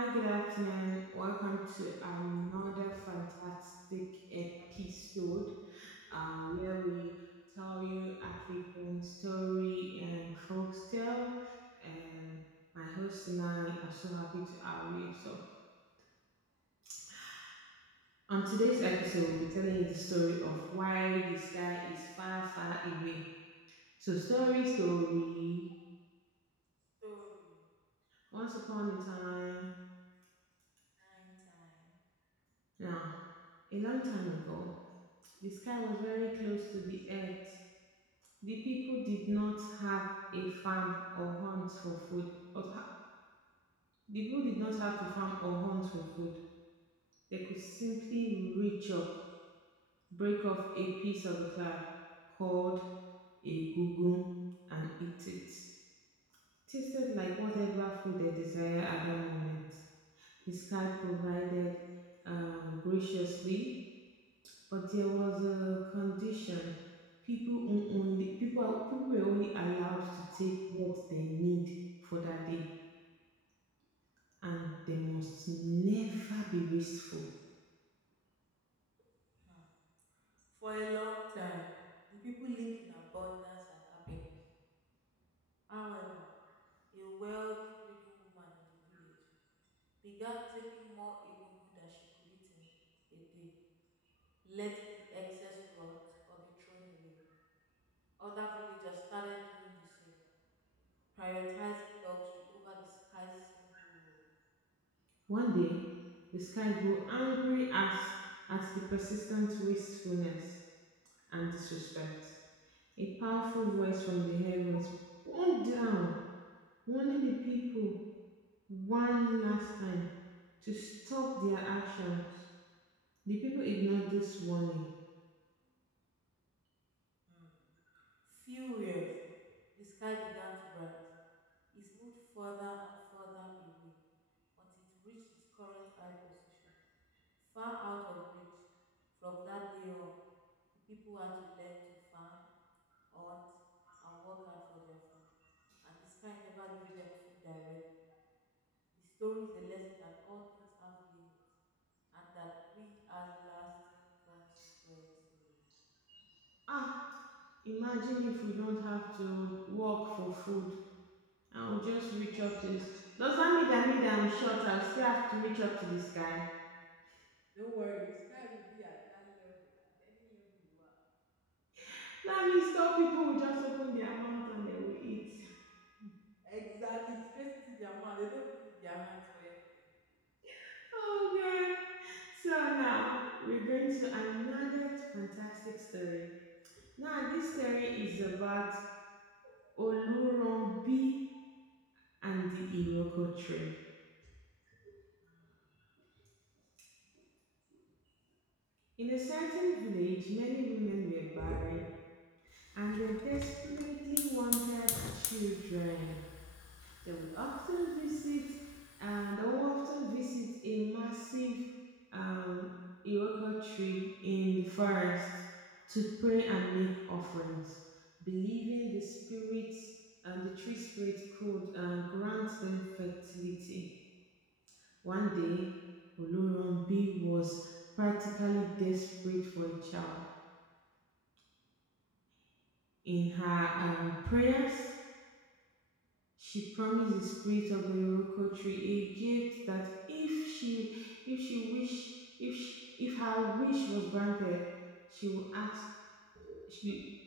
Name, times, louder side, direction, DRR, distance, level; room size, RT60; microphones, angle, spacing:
voice 1, 0.0-7.2 7.6-11.5 11.8-12.4 12.7-15.4 16.9-17.6 18.3-23.2 23.7-25.7 28.3-29.7 32.8-33.1 33.7-34.7 35.4-37.5 38.4-42.3 42.5-42.8 44.1-46.4 47.3-49.1 50.1-51.9 52.3-52.8 53.4-54.3 54.7-55.6 56.7-59.6 60.2-61.8 62.2-63.7 64.7-66.7 67.3-71.7 72.0-72.7 74.4-77.2 103.7-103.8 105.3-105.9 106.3-108.1 108.5-110.6 111.3-112.3 113.0-115.0 115.3-116.2 116.9-118.0 118.7-120.1 120.6-122.4 123.3-124.8 154.6-154.7 156.1-156.2 156.7-157.0 157.6-160.7 161.5-166.5 171.8-175.5 176.0-176.1 180.4-186.3 187.0-188.8 189.4-191.2 192.2-193.7 199.0-201.8 202.5-206.2 207.0-208.5 209.0-211.6 212.1-212.7 213.0-215.4 215.8-217.8 218.3-219.9 220.2-223.8 225.0-225.7 226.2-227.6 228.0-230.2 233.0-234.9 236.4-242.1 242.4-242.7 243.0-244.7 245.1-245.8 246.8-247.0, right 2 dB, 80° right, -4 dB, 0.6 m, -36 dB
voice 2, 27.0-27.7 31.0-31.9 70.3-70.4 79.5-79.7 80.6-81.8 82.1-84.3 85.7-86.3 86.9-89.1 90.0-92.0 92.3-92.7 93.1-93.5 94.4-95.9 96.3-97.2 98.2-100.2 101.1-104.2 114.7-114.8 127.3-127.5 128.3-129.1 129.8-131.0 131.7-134.0 134.6-134.7 135.0-135.3 135.6-136.1 137.5-138.4 139.2-140.1 140.9-141.8 142.1-142.4 143.1-143.4 144.0-145.2 145.8-147.8 149.2-151.3 152.1-154.5 154.8-155.8 162.3-162.6 167.5-170.9 176.4-179.6 194.2-194.3 195.2-195.5 201.3-201.6 246.3-246.6, right 1 dB, 60° right, -4 dB, 1.3 m, -47 dB
Hiss / Fire, 202.5-209.3, left 9 dB, 75° left, 0.4 m, -44 dB
6.1 x 4.8 x 3.3 m, 1.5 s
head